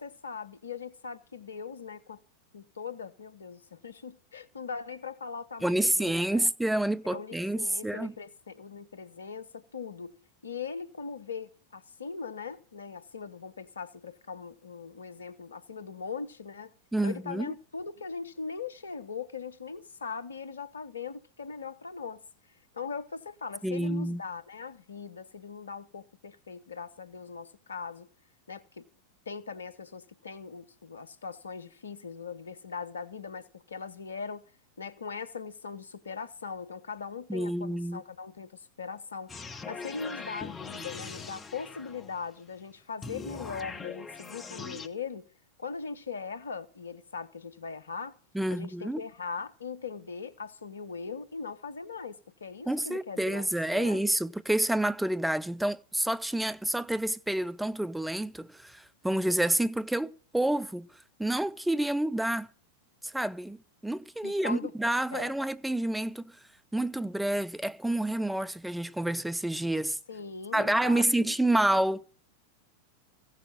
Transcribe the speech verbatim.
você sabe, e a gente sabe que Deus, né, com, a, com toda, meu Deus do céu, não dá nem para falar o tamanho de Deus, né? Onisciência, É onisciência, onipotência. onipresença, tudo. E ele, como vê acima, né, né, acima do, vamos pensar assim, para ficar um, um, um exemplo, acima do monte, né, ele tá vendo Uhum. tudo que a gente nem enxergou, que a gente nem sabe, e ele já tá vendo o que que é melhor para nós. Então é o que você fala, se ele nos Sim. dá, né, a vida, se ele nos dá um corpo perfeito, graças a Deus, no nosso caso, né, porque tem também as pessoas que têm os- as situações difíceis, as adversidades da vida, mas porque elas vieram, né, com essa missão de superação. Então, cada um tem a sua missão, Sim. cada um tem a sua superação. Mas se ele nos dá a vida, né, nos dá a possibilidade da gente fazer melhor, né, seguir o caminho dele, quando a gente erra, e ele sabe que a gente vai errar, a gente tem que Uhum. errar, entender, assumir o erro e não fazer mais, porque é Com isso que ele quer de certeza, nós, é né? isso, porque isso é maturidade. Então, só tinha, só teve esse período tão turbulento, vamos dizer assim, porque o povo não queria mudar, sabe? Não E queria, quando, mudava, era um é, arrependimento muito breve, é como o remorso que a gente conversou esses dias, sabe? sim, Ah, eu me senti exatamente. mal.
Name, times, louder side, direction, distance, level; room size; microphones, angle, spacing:
voice 1, 0.0-2.2 2.5-6.5 7.1-10.2 10.4-16.7 17.0-22.2 22.5-28.1 28.5-28.9 29.3-34.4 34.8-39.3 39.7-45.3 45.6-48.2 48.5-54.0 64.2-64.7 65.1-65.4 70.1-71.3, left 5 dB, 70° left, 0.9 m, -40 dB
voice 2, 5.6-8.1 16.9-17.5 23.6-24.2 37.3-38.0 48.3-49.0 52.7-60.9 61.2-62.5 63.1-66.3 66.7-70.0 70.5-72.0, right 1 dB, 5° right, 0.6 m, -28 dB
sound 1, 39.3-42.3 43.0-44.9, left 4 dB, 20° left, 1.1 m, -41 dB
15.5 x 6.5 x 8.9 m
figure-of-eight pair, 90°, 0 cm